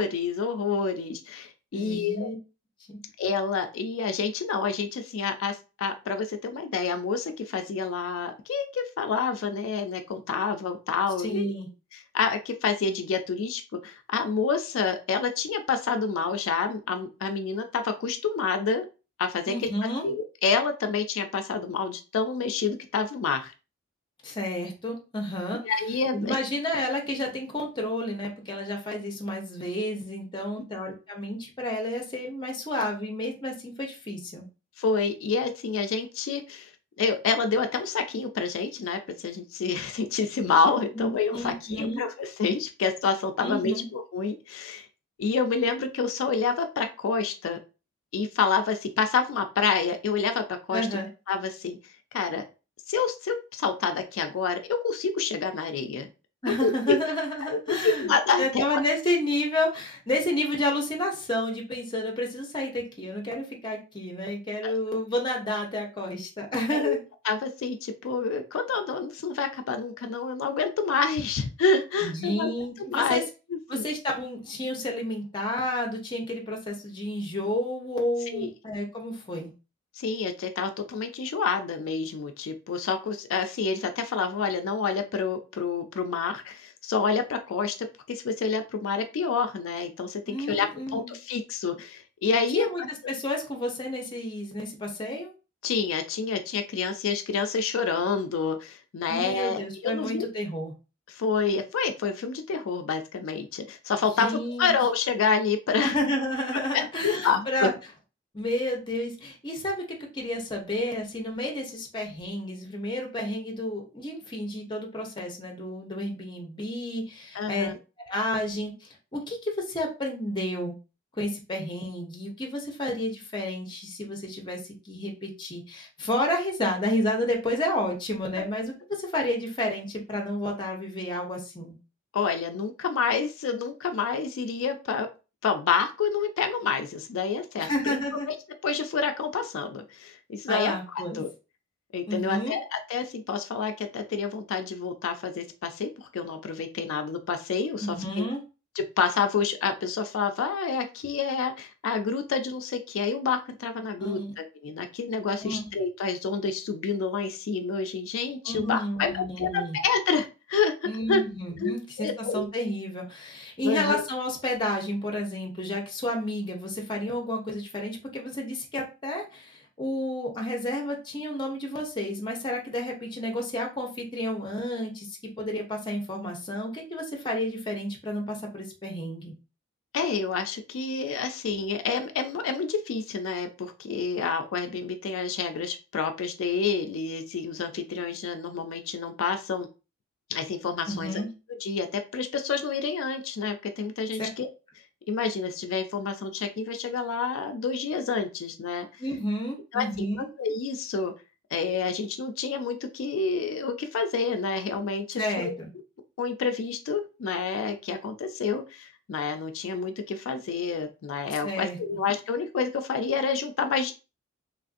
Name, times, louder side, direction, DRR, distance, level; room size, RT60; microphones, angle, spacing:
voice 1, 0.0-2.3 3.2-11.5 11.9-18.9 19.2-19.7 20.0-23.5 25.6-26.4 34.8-36.7 37.0-44.9 45.2-47.6 48.1-50.9 51.3-51.8 52.1-52.4 52.9-56.1 56.6-57.0 57.4-58.6 64.6-64.7 66.7-67.0 67.2-73.2 73.7-73.9 78.3-78.5 80.0-93.1 95.6-100.3 101.1-106.0 106.5-107.7 117.3-117.8 128.4-128.5 132.1-135.1 135.4-138.0 138.3-138.4 138.6-140.7 141.1-141.3 141.9-148.3 148.8-160.7 161.1-161.2 161.6-162.4 163.6-164.0 179.9-189.7 190.3-191.2 191.6-194.5 195.1-198.9 199.7-200.1 200.4-201.1 201.5-205.5 206.2-213.9, left 5 dB, 80° left, 7 dB, 0.4 m, -28 dB
voice 2, 1.7-2.4 2.9-3.0 11.2-11.7 19.5-20.0 24.2-25.6 26.1-34.5 40.9-42.0 43.4-43.9 50.7-51.1 56.4-58.1 58.4-67.0 72.0-73.2 73.7-79.5 90.3-91.1 92.5-92.8 93.1-95.3 99.1-100.7 104.2-104.7 105.8-107.7 108.3-117.7 118.1-120.8 121.2-131.8 137.5-138.3 140.5-141.2 142.1-142.5 147.8-148.4 154.0-154.3 155.4-155.6 158.5-159.8 160.9-179.3 190.9-191.3 194.2-194.3 199.0-200.3 205.2-205.7 211.4-211.8, left 1 dB, 25° left, 1 dB, 0.6 m, -31 dB
3.1 x 2.5 x 2.5 m, 0.31 s
head